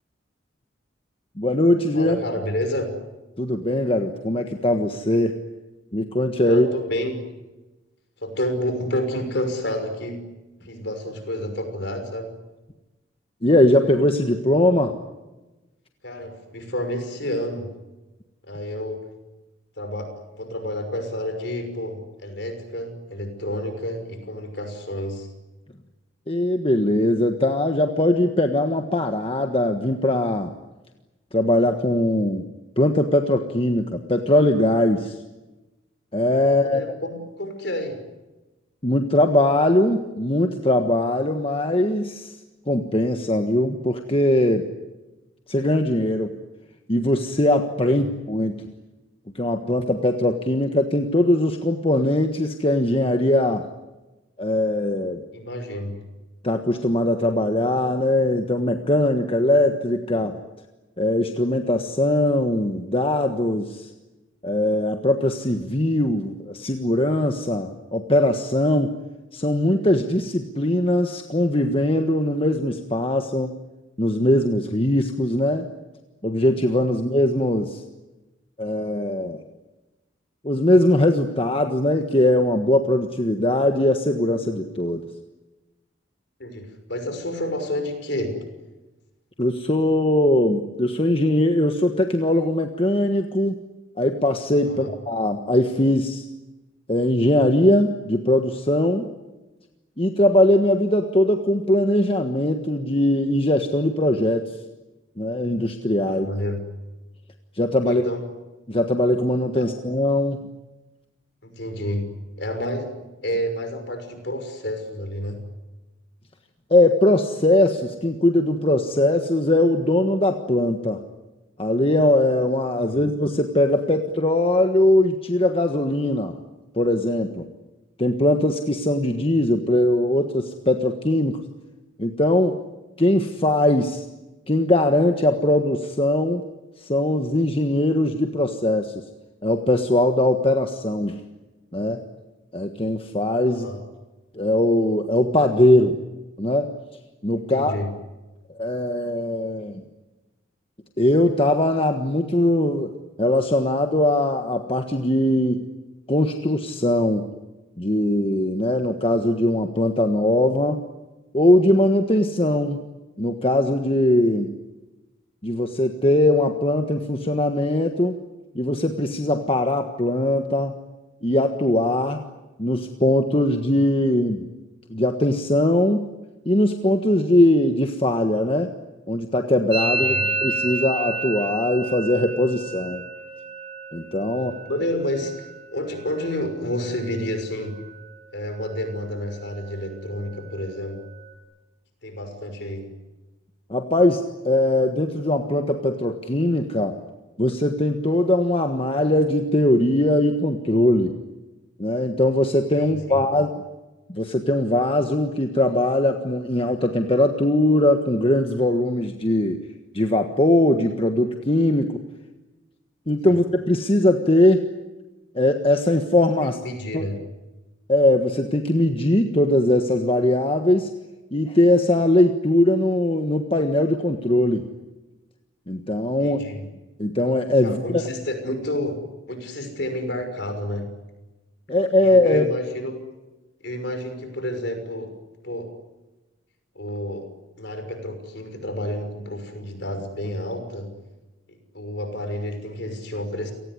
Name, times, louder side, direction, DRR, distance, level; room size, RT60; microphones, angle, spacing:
voice 1, 1.4-2.2 3.4-5.4 5.9-6.7 13.4-15.0 26.3-30.5 31.3-32.4 32.8-35.2 36.1-36.8 38.8-42.3 42.7-44.7 45.5-46.3 46.9-48.6 49.4-53.7 54.4-55.2 56.4-60.4 61.0-63.9 64.4-68.9 69.3-73.5 74.0-75.7 76.2-77.8 78.6-79.4 80.4-85.1 89.4-93.6 94.0-96.2 96.9-99.1 100.0-104.5 105.2-106.3 107.6-108.0 108.7-110.4 116.7-121.0 121.6-126.4 126.7-127.4 128.0-131.4 132.0-132.6 133.0-134.0 134.5-136.4 136.8-139.0 139.4-141.1 141.7-142.0 142.5-143.7 144.3-146.0 146.4-146.7 147.2-147.8 148.6-149.8 151.0-152.9 153.2-155.7 156.1-157.2 157.8-160.8 161.3-162.8 163.2-164.5 165.4-168.2 168.5-170.8 171.2-172.3 172.6-174.4 174.9-176.1 176.4-178.7 179.1-180.2 180.4-183.0 183.9-184.5 193.7-197.0 197.4-201.2 201.8-203.6 204.1-209.6 209.9-212.0 213.1-214.6 215.3-216.6 216.9-217.0 217.9-220.9 221.3-224.7 225.7-226.4 227.0-228.0 231.7-232.4, left 1 dB, 30° left, 5 dB, 1.5 m, -20 dB
voice 2, 1.9-3.0 6.5-7.2 8.2-10.2 10.6-12.3 16.0-17.7 18.4-19.0 19.8-25.3 36.4-38.0 47.9-48.1 55.3-56.0 86.4-88.4 94.6-94.9 106.0-106.6 107.8-108.3 109.5-109.7 111.4-112.1 112.4-112.9 113.2-115.4 122.9-123.0 143.5-143.8 147.4-147.9 180.0-180.2 184.3-185.5 185.7-187.8 188.3-191.0 192.0-192.9 202.8-203.2 213.2-213.4 216.4-217.2 226.2-226.7 227.6-229.0 229.3-230.9 232.0-233.0 233.6-235.1 235.4-235.7 236.7-237.3 237.6-240.9 241.5-243.5, left 1 dB, 60° left, 7 dB, 6.0 m, -30 dB
Musical instrument, 179.7-187.4 187.6-188.2 188.4-189.0 189.3-191.3, right 2 dB, 25° right, 2.8 m, -31 dB
29.0 x 19.0 x 9.7 m, 1.1 s
head